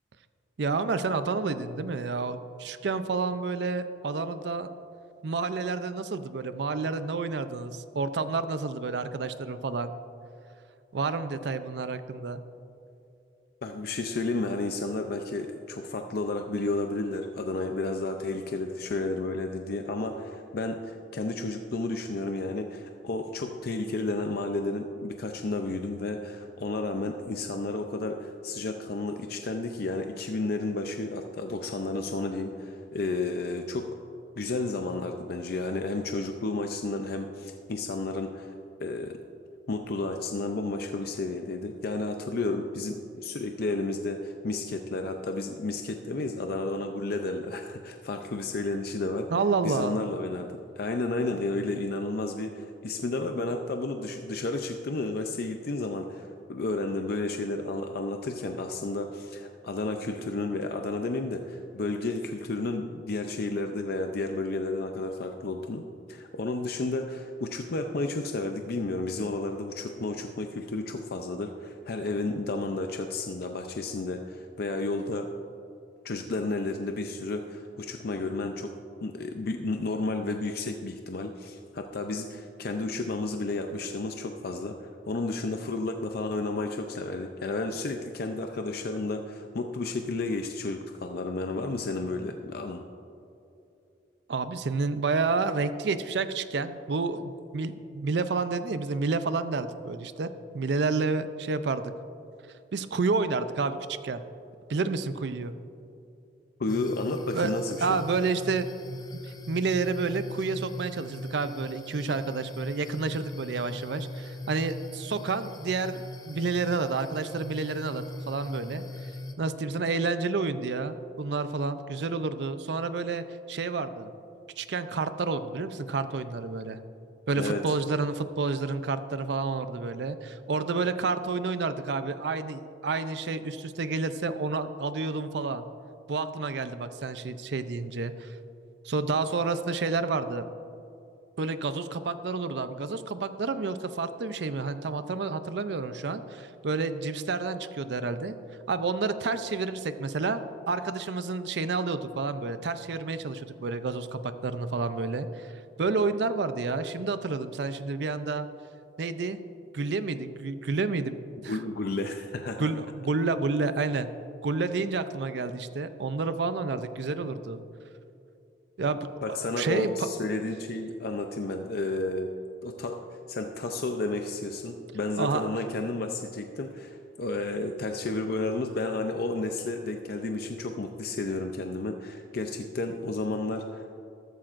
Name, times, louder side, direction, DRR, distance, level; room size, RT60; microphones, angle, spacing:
voice 1, 0.6-4.7 5.2-9.9 10.9-12.4 49.3-50.0 94.3-100.3 100.5-101.9 102.7-103.8 104.0-104.2 104.7-105.5 107.3-107.5 107.8-108.7 109.5-118.8 119.4-124.1 124.6-126.8 127.3-135.7 136.1-138.3 138.8-140.5 141.4-148.3 148.7-150.4 150.7-155.5 155.8-158.5 159.0-159.4 159.7-161.6 162.6-164.1 164.4-167.6 168.8-170.1 175.2-175.6, right 4 dB, 70° right, 12 dB, 0.5 m, -30 dB
voice 2, 13.6-34.0 34.4-38.5 38.8-39.2 39.7-49.3 49.6-65.8 66.1-75.3 76.0-78.7 79.0-92.8 106.6-108.0 127.3-127.7 161.5-162.7 169.2-172.3 172.6-183.8, left 2 dB, 60° left, 5 dB, 0.5 m, -32 dB
sound 1, 106.7-119.3, left 2 dB, 25° left, 0.7 m, -41 dB
13.5 x 13.0 x 2.5 m, 2.7 s
head